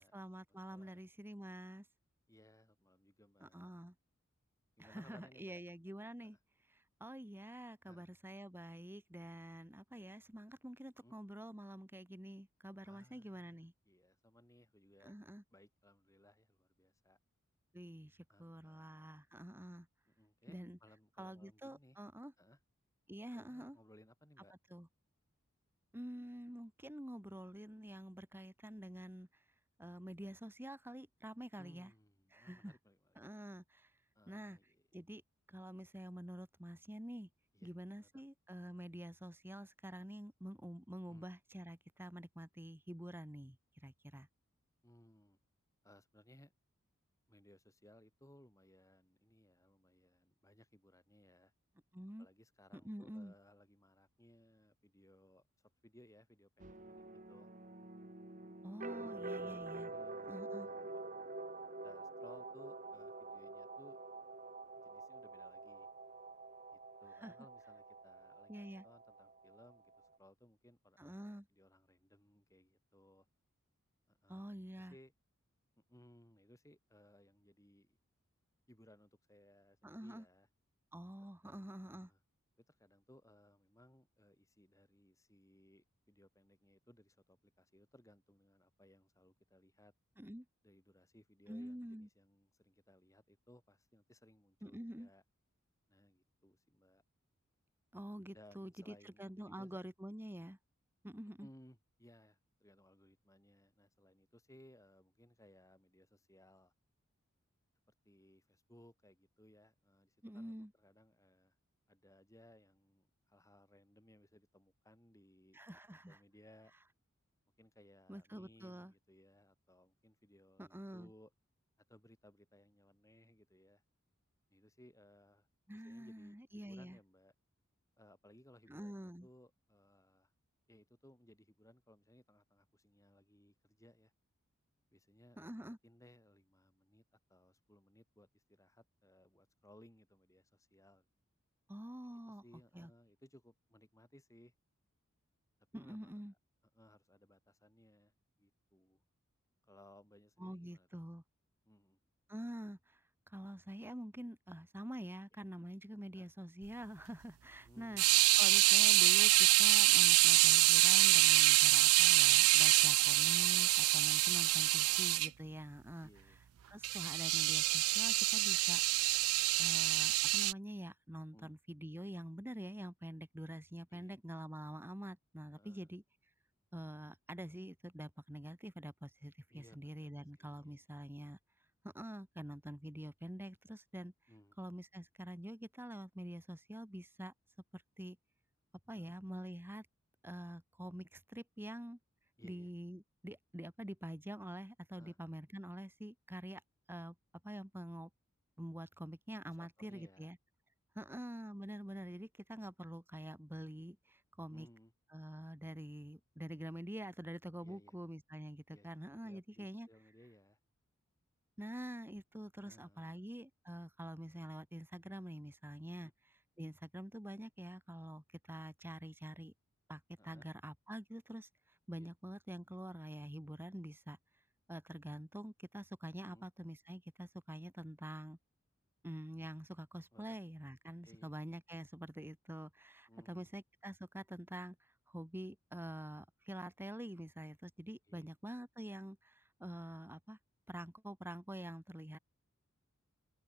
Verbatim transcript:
Selamat malam dari sini, Mas. Iya, malam juga, Mbak. Heeh. Gimana kabarnya nih, Iya Mbak? iya, gimana nih? Heeh. Oh iya, kabar Heeh. saya baik dan apa ya, semangat mungkin untuk Mhm. ngobrol malam kayak gini. Kabar Masnya Ah, gimana nih? iya sama nih aku juga Heeh heeh. baik alhamdulillah ya luar biasa. Wih, Heeh. syukurlah. Heeh heeh. Mhm, kayaknya Dan malam kalau kalau malam gitu gini heeh, heeh, iya, heeh kayaknya heeh. ngobrolin apa nih, Apa Mbak? tuh? Mmm, mungkin ngobrolin yang berkaitan dengan, eee, media sosial kali, rame kali ya? Mmm, oh menarik menarik menarik. Heeh. Nah, Ah, iya iya. jadi kalau misalnya menurut Masnya nih, Iya, gimana gimana tuh? sih, eee, media sosial sekarang nih mengu Mhm. mengubah cara kita menikmati hiburan nih, kira-kira? Mmm, eee, sebenarnya media sosial itu lumayan ini ya, lumayan banyak hiburannya ya. Mhm, Apalagi sekarang mhm tuh, mhm. eee, lagi maraknya video short video ya, video pendek gitu-gitu. Oh, iya iya iya. Heeh heeh. Nah, kalau kita scroll tuh, eee, videonya tuh jenisnya udah beda lagi, gitu. Kadang kalau misalnya kita lagi Iya iya. nonton tentang film gitu, scroll tuh mungkin ora eee, Heeh. video orang random kayak gitu, heeh. Oh, Itu iya. sih mhm, itu sih, eee, yang jadi hiburan untuk saya Heeh sendiri heeh. ya, Oh, heeh heeh heeh. heeh. Tapi terkadang tuh, eee, memang, eee, isi dari si video pendeknya itu dari suatu aplikasi itu tergantung dengan apa yang selalu kita lihat. Mhm. Dari durasi video yang Mmm. jenis yang sering kita lihat itu pasti nanti sering muncul Mhm mhm. juga. Nah gitu sih, Mbak. Oh, gitu. Dan Jadi selain itu tergantung juga sih algoritmanya ya? Mhm mhm. mhm, iya tergantung algoritmanya. Nah selain itu sih, eee, mungkin kayak media sosial seperti Facebook kayak gitu ya, eee, di situ kan memang Mhm. terkadang, eee, ada aja yang hal-hal random yang bisa ditemukan di sosial media, mungkin kayak Betul meme betul. gitu ya, atau mungkin video Heeh. lucu, atau berita-berita yang nyeleneh gitu ya. Nah itu sih, eee, biasanya jadi Nah, iya hiburan iya. ya, Mbak, eee, apalagi kalau hiburannya Heeh. tuh, eee, ya itu tuh menjadi hiburan kalau misalnya di tengah-tengah pusingnya lagi kerja ya. Biasanya, eee, Heeh heeh. sempetin deh lima menit atau sepuluh menit buat istirahat, eee, buat scrolling gitu media sosial. Kayak gitu Oh, sih oke heeh, oke. itu cukup menikmati sih. Tapi Mhm memang mhm. heeh, harus ada batasannya gitu. Kalau Mbaknya Oh, sendiri gimana gitu. tuh? Mhm. Ah, kalau saya mungkin, eee, sama ya, kan namanya juga media Heeh. sosial. Nah, Mmm. kalau misalnya dulu kita menikmati hiburan dengan cara apa ya, baca komik atau mungkin nonton T V gitu ya, heeh. Iya iya. Terus setelah ada media sosial kita bisa, eee, apa namanya ya, nonton Mhm. video yang bener ya, yang pendek, durasinya pendek, Iya. nggak lama-lama amat. Nah, tapi Heeh. jadi Eee, ada sih itu dampak negatif, ada positifnya Iya sendiri bener dan kalau sih. misalnya heeh, kayak nonton video pendek terus dan Mmm. kalau misalnya sekarang juga kita lewat media sosial bisa seperti, apa Heeh. ya, melihat, eee, komik strip yang Iya di iya. di di apa, dipajang oleh atau Heeh. dipamerkan oleh si karya, eee, apa yang pengo pembuat komiknya yang amatir Ilustratornya gitu ya. ya. Heeh, bener bener. Jadi kita nggak perlu kayak beli komik, Mhm. eee, dari dari Gramedia atau dari toko Iya iya. buku misalnya gitu Iya, kan cukup heeh, lihat jadi di kayaknya sosial media ya. nah itu, terus Heeh. apalagi, eee, kalau misalnya lewat Instagram nih misalnya, Mhm. di Instagram tuh banyak ya kalau kita cari-cari pakai Heeh. tagar apa gitu terus Iya. banyak banget yang keluar kayak hiburan bisa, eee, tergantung kita sukanya apa Mhm. tuh, misalnya kita sukanya tentang Mmm, yang suka Apa tuh? cosplay, nah kan Iya suka iya. banyak ya seperti itu. Atau Mhm. misalnya kita suka tentang hobi, eee, filateli misalnya, terus jadi Iya. banyak banget tuh yang, eee, apa, perangko-perangko yang terlihat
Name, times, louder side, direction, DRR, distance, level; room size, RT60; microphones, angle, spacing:
voice 1, 0.0-1.8 3.4-3.9 4.8-6.4 6.7-13.7 15.0-15.4 17.7-19.9 20.5-20.8 21.2-22.3 23.1-23.8 24.7-24.9 25.9-29.3 29.8-31.9 32.3-32.7 33.1-33.9 34.3-34.6 34.9-35.2 35.5-37.3 37.6-44.3 51.9-52.3 52.7-53.3 58.6-59.9 60.2-60.7 67.2-67.3 68.5-68.8 71.0-71.5 74.3-74.9 79.8-80.2 80.9-82.1 90.2-90.4 91.5-92.1 94.6-95.1 97.9-100.6 101.0-101.5 110.2-110.7 115.5-116.2 118.1-118.9 120.6-121.1 125.7-127.0 128.7-129.3 135.4-135.8 141.7-142.4 142.7-142.9 145.7-146.3 150.4-151.2 152.3-153.0 153.3-158.0 158.4-166.1 166.7-168.8 169.6-176.0 176.7-181.4 181.8-184.1 184.6-187.3 187.7-188.2 188.9-189.9 190.2-192.0 192.4-196.6 196.9-197.1 197.4-198.1 198.6-200.4 200.9-204.7 205.1-209.9 211.6-216.1 216.6-219.5 219.9-224.2 224.7-228.4 229.0-240.4 240.7-242.2, equal, 10° right, 1.7 m, -47 dB
voice 2, 0.7-1.0 2.3-3.7 4.8-5.6 6.2-6.4 7.8-8.1 11.0-11.1 12.8-15.1 15.5-17.2 18.3-19.3 20.1-22.0 22.4-22.6 23.3-24.5 31.5-33.2 34.1-34.8 37.5-38.2 41.1-41.3 44.8-45.4 45.8-46.5 47.3-51.5 52.2-55.4 55.8-57.5 58.9-61.0 61.8-64.0 64.8-65.9 66.7-73.3 74.1-75.1 75.9-78.0 78.7-80.5 81.4-82.2 82.7-89.9 90.6-95.2 95.9-97.0 98.3-99.8 101.4-106.7 108.0-111.5 111.9-115.6 116.1-116.7 117.6-121.3 121.9-123.8 124.5-125.5 125.7-127.3 128.0-130.3 130.7-134.1 134.9-137.0 137.3-141.1 142.3-144.5 145.7-146.2 146.7-148.1 148.4-149.0 149.6-151.0 151.6-152.0 156.1-156.3 157.6-158.3 162.7-163.1 164.2-164.5 166.0-166.4 171.3-171.6 173.9-174.2 175.5-175.9 179.5-180.9 184.3-184.6 188.9-189.1 192.4-192.7 195.0-195.2 199.4-200.3 200.9-201.1 204.5-204.9 207.6-207.9 208.7-210.6 212.6-213.2 215.9-216.1 220.2-220.5 222.0-222.1 226.2-226.5 230.1-230.4 231.0-231.3 233.1-233.5 238.1-238.3, left 1 dB, 15° left, 5.1 m, -64 dB
sound 1, 56.6-70.2, right 2 dB, 35° right, 2.0 m, -48 dB
sound 2, 158.0-165.3 166.8-170.5, right 20 dB, 75° right, 0.4 m, -26 dB
open air
head